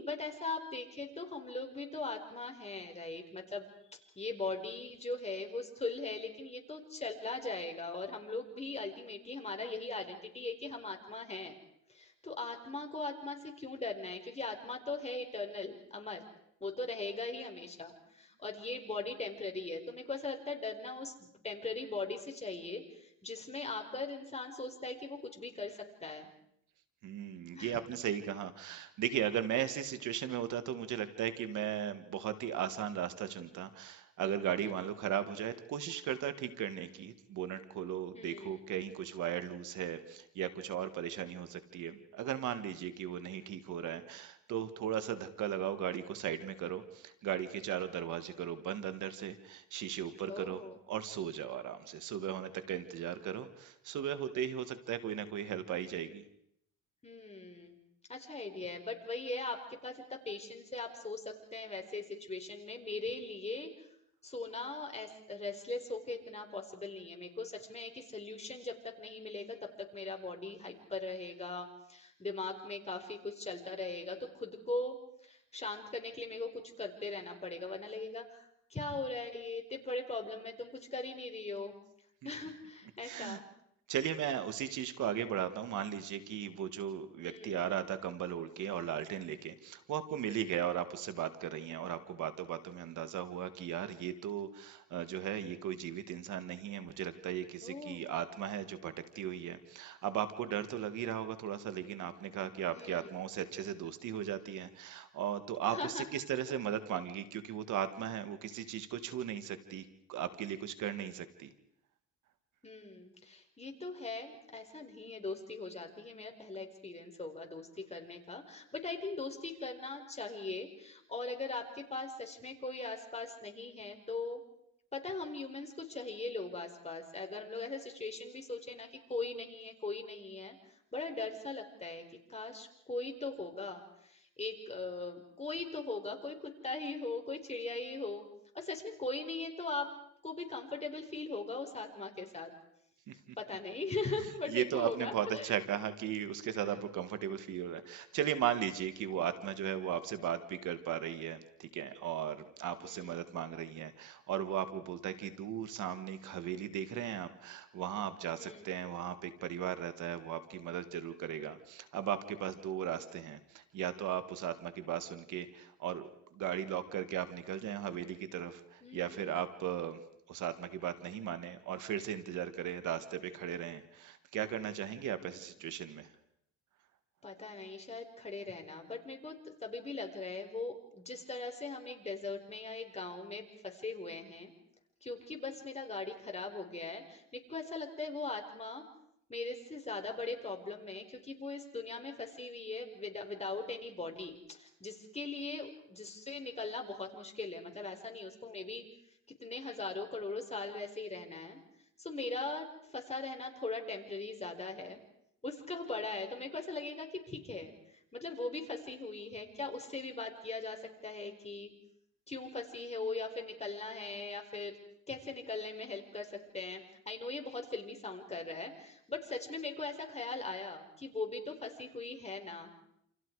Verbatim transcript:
But ऐसा आप देखें तो हम लोग भी तो आत्मा है, राइट? मतलब ये बॉडी जो है वो स्थूल है, लेकिन ये तो चला जाएगा, और हम लोग भी अल्टीमेटली हमारा यही आइडेंटिटी है कि हम आत्मा हैं। तो आत्मा को आत्मा से क्यों डरना है? क्योंकि आत्मा तो है इटर्नल, अमर, वो तो रहेगा ही हमेशा। और ये बॉडी टेम्पररी है, तो मेरे को ऐसा लगता है डरना उस टेम्पररी बॉडी से चाहिए, जिसमें आकर इंसान सोचता है कि वो कुछ भी कर सकता है। हुँ, ये आपने सही कहा। देखिए, अगर मैं ऐसी सिचुएशन में होता तो मुझे लगता है कि मैं बहुत ही आसान रास्ता चुनता। अगर गाड़ी मान लो खराब हो जाए तो कोशिश करता ठीक करने की। बोनट खोलो, देखो हम्म। कहीं कुछ वायर लूज़ है या कुछ और परेशानी हो सकती है। अगर मान लीजिए कि वो नहीं ठीक हो रहा है, तो थोड़ा-सा धक्का लगाओ, गाड़ी को साइड में करो, गाड़ी के चारों दरवाजे करो बंद अंदर से, शीशे ऊपर करो ओ। और सो जाओ आराम से। सुबह होने तक का इंतज़ार करो। सुबह होते ही हो सकता है कोई ना कोई हेल्प आ ही जाएगी। हम्म। अच्छा आइडिया है, बट वही है, आपके पास इतना पेशेंस है, आप सो सकते हैं वैसे सिचुएशन में। मेरे लिए सोना रेस्टलेस होके इतना पॉसिबल नहीं है। मेरे को सच में है कि सोल्यूशन जब तक नहीं मिलेगा तब तक मेरा बॉडी हाइपर रहेगा, दिमाग में काफी कुछ चलता रहेगा। तो खुद को शांत करने के लिए मेरे को कुछ करते रहना पड़ेगा, वरना लगेगा क्या हो रहा है, ये इतने बड़े प्रॉब्लम में तुम कुछ कर ही नहीं रही हो। ऐसा। चलिए मैं उसी चीज को आगे बढ़ाता हूँ। मान लीजिए कि वो जो व्यक्ति आ हम्म। रहा था कंबल ओढ़ के और लालटेन लेके, वो आपको मिल ही गया और आप उससे बात कर रही हैं और आपको बातों बातों में अंदाजा हुआ कि यार ये तो अ, जो है ये कोई जीवित इंसान नहीं है, मुझे लगता है ये किसी ओ। की आत्मा है जो भटकती हुई है। अब आपको डर तो लग ही रहा होगा थोड़ा सा, लेकिन आपने कहा कि आपकी हम्म। आत्माओं से अच्छे से दोस्ती हो जाती है। और तो आप उससे किस तरह से मदद मांगेगी, क्योंकि वो तो आत्मा है, वो किसी चीज को छू नहीं सकती, आपके लिए कुछ कर नहीं सकती। हम्म। ये तो है। ऐसा नहीं है दोस्ती हो जाती है, मेरा पहला एक्सपीरियंस होगा दोस्ती करने का। बट आई थिंक दोस्ती करना चाहिए। और अगर आपके पास सच में कोई आसपास नहीं है तो पता है, हम ह्यूमंस को चाहिए लोग आसपास। अगर हम लोग ऐसा सिचुएशन भी सोचे ना कि कोई नहीं है, कोई नहीं है, बड़ा डर सा लगता है कि काश कोई तो होगा। एक अ, कोई तो होगा, कोई कुत्ता ही हो, कोई चिड़िया ही हो। और सच में कोई नहीं है तो आपको भी कंफर्टेबल फील होगा उस आत्मा के साथ। पता नहीं बट ये मेरे तो को आपने होगा। बहुत अच्छा कहा कि उसके साथ आपको कंफर्टेबल फील हो रहा है। चलिए मान लीजिए कि वो आत्मा जो है वो आपसे बात भी कर पा रही है, ठीक है, और आप उससे मदद मांग रही हैं, और वो आपको बोलता है कि दूर सामने एक हवेली देख रहे हैं आप, वहां आप जा हम्म। सकते हैं, वहां पे एक परिवार रहता है, वो आपकी मदद जरूर करेगा। अब आपके पास दो रास्ते हैं। या तो आप उस आत्मा की बात सुन के और गाड़ी लॉक करके आप निकल जाएं हवेली की तरफ, या फिर हम्म। आप अ, उस आत्मा की बात नहीं माने और फिर से इंतजार करें, रास्ते पे खड़े रहें। क्या करना चाहेंगे आप ऐसी सिचुएशन में? पता नहीं, शायद खड़े रहना। बट मेरे को त- तभी भी लग रहा है वो, जिस तरह से हम एक डेजर्ट में या एक गांव में फंसे हुए हैं क्योंकि बस मेरा गाड़ी खराब हो गया है, मेरे को ऐसा लगता है वो आत्मा मेरे से ज्यादा बड़े प्रॉब्लम में है, क्योंकि वो इस दुनिया में फंसी हुई है विदाउट एनी बॉडी, जिसके लिए जिससे निकलना बहुत मुश्किल है। मतलब ऐसा नहीं है, उसको मे बी कितने हजारों करोड़ों साल वैसे ही रहना है। सो मेरा फंसा रहना थोड़ा टेम्पररी ज्यादा है, उसका बड़ा है। तो मेरे को ऐसा लगेगा कि ठीक है, मतलब वो भी फंसी हुई है, क्या उससे भी बात किया जा सकता है कि क्यों फंसी है वो, या फिर निकलना है, या फिर कैसे निकलने में हेल्प कर सकते हैं। आई नो ये बहुत फिल्मी साउंड कर रहा है, बट सच में मेरे को ऐसा ख्याल आया कि वो भी तो फंसी हुई है ना।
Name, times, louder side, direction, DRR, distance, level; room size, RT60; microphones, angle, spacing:
voice 1, 0.0-11.5 11.9-16.2 16.6-26.3 27.5-27.8 34.6-34.9 38.1-38.6 50.3-50.8 57.0-57.8 58.1-63.9 64.2-81.8 82.2-83.4 87.3-87.9 97.6-98.1 102.7-103.3 105.7-106.1 106.5-106.6 112.6-124.4 124.9-138.2 138.5-139.9 140.2-142.5 143.4-145.5 146.6-146.7 152.8-153.3 158.3-158.7 168.8-169.4 175.2-175.3 177.2-184.5 185.0-188.8 189.3-198.9 199.4-201.6 202.0-205.0 205.4-211.7 212.3-214.8 215.1-222.7, left 3 dB, 20° left, 3 dB, 5.1 m, -40 dB
voice 2, 27.0-50.6 50.9-56.2 83.0-83.4 83.9-111.5 143.1-143.2 144.5-170.0 170.3-176.1, right 10 dB, 80° right, 11 dB, 1.9 m, -37 dB
28.5 x 28.0 x 4.9 m, 0.72 s
cardioid pair, 90°, 30 cm